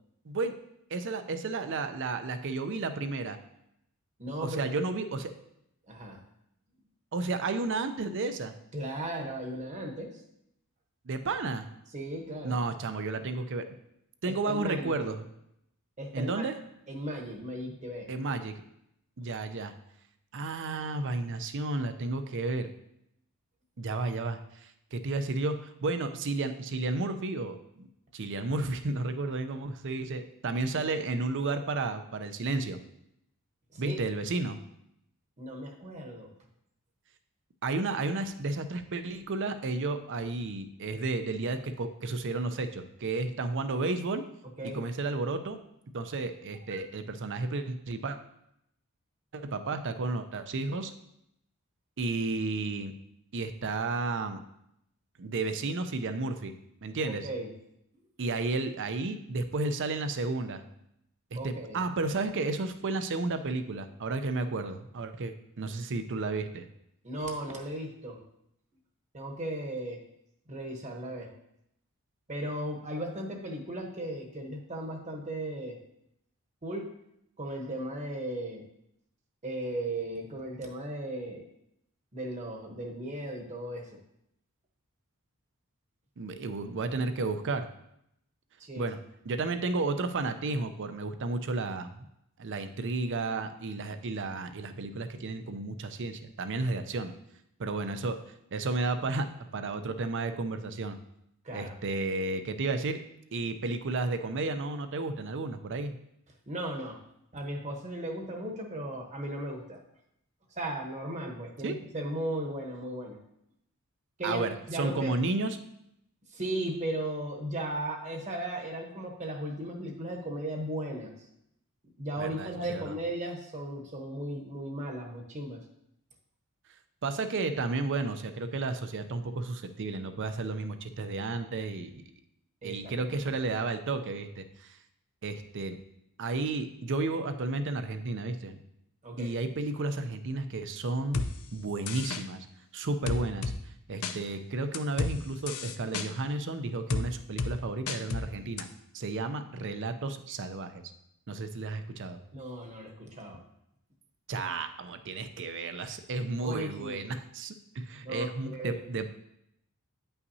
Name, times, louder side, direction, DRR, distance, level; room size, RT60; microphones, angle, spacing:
voice 1, 0.3-0.6 0.9-3.4 4.4-5.3 7.1-8.5 11.1-11.7 12.4-13.7 14.2-15.3 16.1-16.5 18.1-18.5 19.2-19.7 20.3-22.7 23.8-27.9 28.1-32.8 33.8-34.6 37.6-44.2 44.6-45.6 45.9-48.2 49.3-50.9 52.0-52.9 53.3-54.4 55.2-56.5 56.8-57.3 58.2-60.6 61.3-66.7 86.2-87.7 88.8-89.0 89.2-92.1 92.4-97.1 97.6-98.2 98.5-99.3 99.5-101.0 101.5-103.0 103.3-105.9 111.6-111.8 114.2-115.6 122.2-122.9 127.0-132.0 132.6-134.8 135.2-135.8 136.2-138.6 139.2-141.2 141.5-142.5 142.7-143.5 143.9-148.7 148.9-150.8 151.3-152.2 154.3-159.1, right 3 dB, 55° right, 9 dB, 0.5 m, -32 dB
voice 2, 4.2-4.6 5.9-6.2 8.7-10.1 11.9-12.6 14.3-14.9 16.0-16.5 16.9-18.1 33.7-34.0 35.4-36.3 44.6-44.8 57.1-57.5 61.3-61.8 67.0-68.2 69.1-70.0 70.5-71.3 72.3-75.8 76.6-76.9 77.4-78.6 79.4-81.5 82.1-83.9 88.6-88.9 101.4-101.7 106.5-107.0 107.3-109.8 110.6-113.2 114.2-115.1 116.3-121.1 122.0-125.6 132.6-132.9 139.0-139.3 152.3-153.4 156.4-157.1 158.0-158.8, right 1 dB, 35° right, 2 dB, 1.0 m, -36 dB
sound 1, 141.1-141.3 141.9-142.2 143.1-143.6 144.0-144.2 144.7-145.1 145.5-146.1 146.9-147.0 147.4-147.5 147.9-148.2 148.6-148.7, left 4 dB, 90° left, 0.5 m, -31 dB
9.2 x 5.6 x 2.7 m, 0.78 s
head